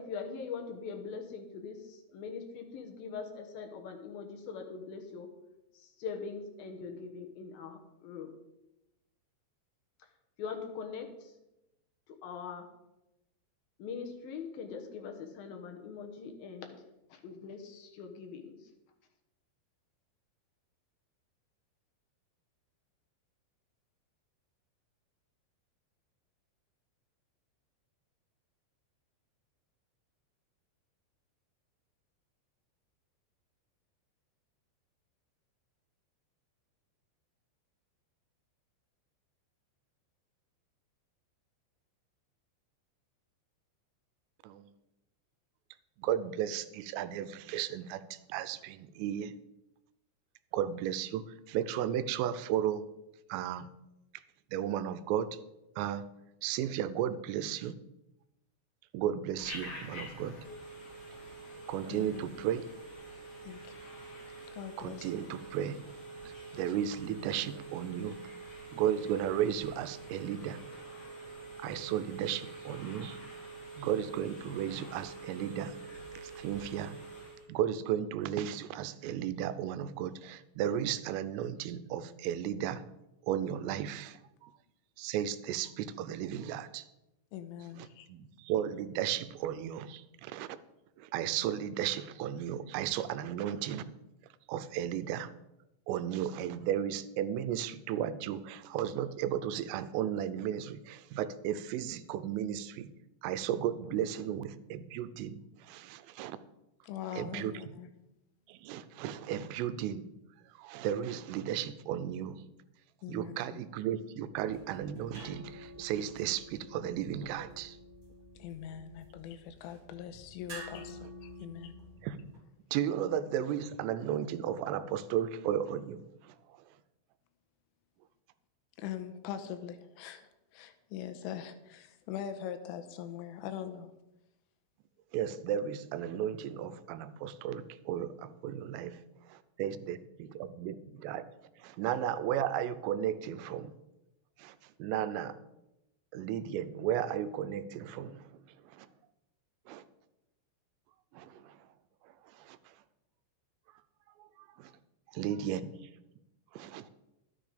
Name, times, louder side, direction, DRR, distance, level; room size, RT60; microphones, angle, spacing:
voice 1, 0.0-5.3 5.7-8.3 10.4-11.3 12.1-12.7 13.8-16.7 17.1-18.6, left 5 dB, 70° left, 4 dB, 2.3 m, -42 dB
voice 2, 46.0-49.3 50.5-52.8 53.3-53.7 54.5-55.4 55.8-56.1 56.4-57.8 58.9-60.4 61.7-62.7 64.8-65.8 66.2-68.2 68.7-70.6 71.6-73.2 73.8-75.8 76.2-77.0 77.5-82.8 83.3-84.5 85.0-86.8 87.8-90.5 91.0-93.9 94.5-95.3 95.9-102.9 103.2-106.4 107.1-107.6 108.5-110.1 110.6-112.5 113.1-117.8 122.0-122.2 122.7-126.4 135.1-139.0 139.6-141.3 141.6-143.7 144.4-145.4 146.1-148.3 148.7-148.9 149.7-149.8 151.1-151.6 152.4-152.6 154.4-154.7 155.1-155.8 156.5-156.9, right 10 dB, 85° right, 13 dB, 3.3 m, -34 dB
Telephone, 59.4-77.5, right 2 dB, 40° left, 6.3 m, -47 dB
voice 3, 61.9-62.2 63.4-63.8 64.5-65.1 87.3-88.1 103.9-104.0 106.8-107.9 113.0-113.6 118.4-121.7 128.8-133.9, left 9 dB, 85° left, 9 dB, 3.2 m, -42 dB
sound 1, 114.3-122.4, equal, 20° right, 3.6 m, -50 dB
12.0 x 10.0 x 5.1 m, 0.91 s
omnidirectional pair, 5.8 m